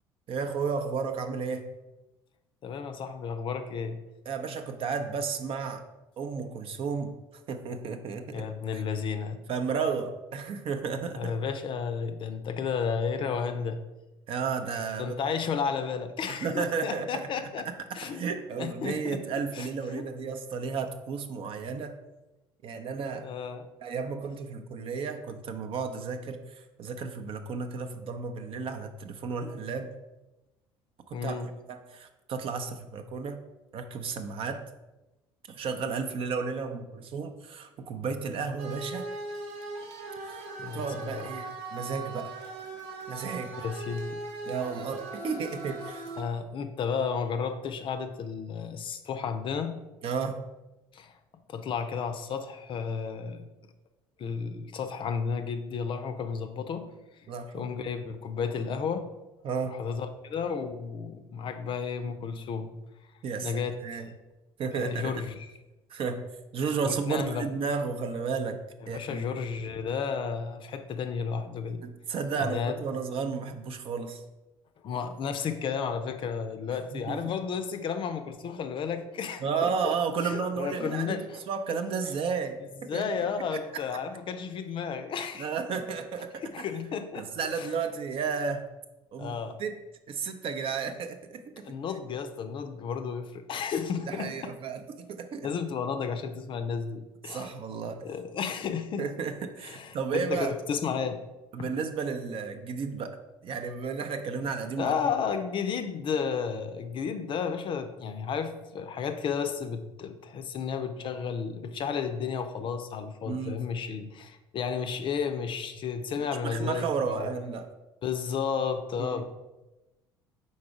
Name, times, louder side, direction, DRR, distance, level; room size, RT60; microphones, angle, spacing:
voice 1, 0.3-1.7 4.3-5.9 6.2-7.1 7.5-8.5 8.7-8.8 9.5-11.3 14.3-15.1 16.3-17.3 17.9-22.0 22.6-23.3 23.8-29.9 31.1-31.4 31.7-33.4 33.7-34.6 35.5-39.1 40.2-40.4 40.7-42.3 43.1-43.5 44.4-46.1 50.0-50.4 57.3-57.7 59.4-59.8 63.2-63.5 63.8-64.1 64.6-65.2 65.9-66.2 66.5-68.6 68.9-69.4 71.8-74.2 76.9-77.2 79.4-83.0 85.4-86.7 87.1-88.6 89.1-89.8 90.1-91.6 94.1-95.5 97.2-98.0 99.0-100.6 101.5-103.2 103.4-104.9 113.3-113.6 116.4-117.7 119.0-119.2, right 5 dB, 45° right, 7 dB, 0.6 m, -33 dB
voice 2, 2.6-4.0 8.3-9.4 11.2-13.8 15.0-17.7 17.9-18.2 18.6-19.2 19.5-20.1 23.1-23.7 31.1-31.5 40.6-41.3 43.6-44.2 46.2-49.8 50.9-51.1 51.5-53.5 54.2-56.9 57.5-59.1 59.7-62.8 63.4-64.0 64.7-65.5 66.8-67.5 68.8-71.9 72.4-72.8 74.8-80.0 80.2-81.4 82.8-85.5 86.4-87.7 89.2-89.6 91.6-94.5 95.4-97.5 98.0-99.1 99.6-101.2 101.6-101.7 104.8-117.3 118.0-119.2, left 6 dB, 40° left, 8 dB, 0.5 m, -33 dB
sound 1, 38.6-46.2, right 3 dB, 60° right, 1.0 m, -39 dB
4.8 x 4.2 x 4.8 m, 1.0 s
figure-of-eight pair, 55°, 13 cm